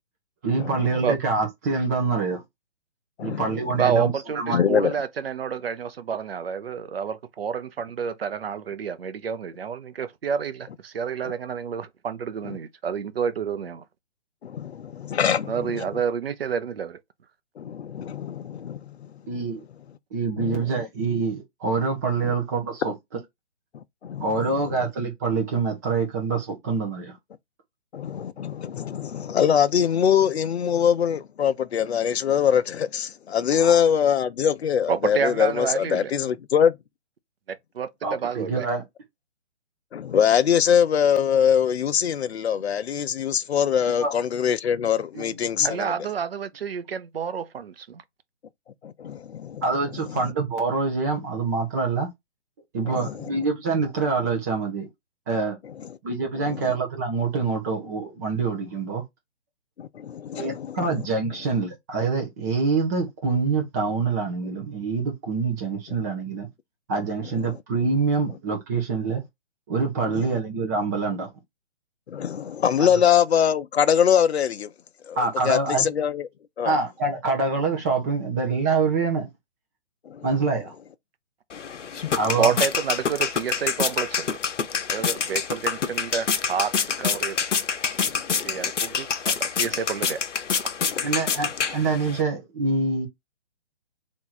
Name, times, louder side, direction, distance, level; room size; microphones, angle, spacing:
voice 1, 0.4-2.4 3.2-4.6 19.3-19.6 20.1-22.9 24.2-27.1 33.6-33.8 38.0-38.8 44.0-44.1 45.1-45.7 49.6-52.1 52.7-54.9 55.3-55.6 56.0-59.0 60.3-66.5 66.9-69.2 69.7-71.3 72.8-72.9 75.2-75.9 76.6-79.3 80.2-80.7 82.1-82.5 91.0-93.1, right 4 dB, 15° right, 0.9 m, -25 dB
voice 2, 3.2-3.6 4.5-4.9 12.4-12.6 14.4-15.9 17.6-19.1 20.4-20.8 22.2-22.3 24.0-24.2 24.6-24.8 27.9-36.8 39.9-45.9 48.8-49.6 50.1-50.3 52.9-53.3 56.4-56.8 59.8-61.0 70.1-70.3 72.1-74.7 75.1-76.3 76.6-76.8 80.1-80.3 81.5-82.2 88.0-88.7 90.8-91.1, left 8 dB, 60° left, 0.7 m, -23 dB
voice 3, 3.8-13.8 15.5-17.0 34.9-36.1 37.7-38.7 45.6-48.0 82.4-84.3 84.9-87.4 88.4-90.2, right 7 dB, 55° right, 0.8 m, -29 dB
sound 1, 81.5-92.2, left 6 dB, 90° left, 0.9 m, -27 dB
3.5 x 3.1 x 4.0 m
hypercardioid pair, 165°, 35 cm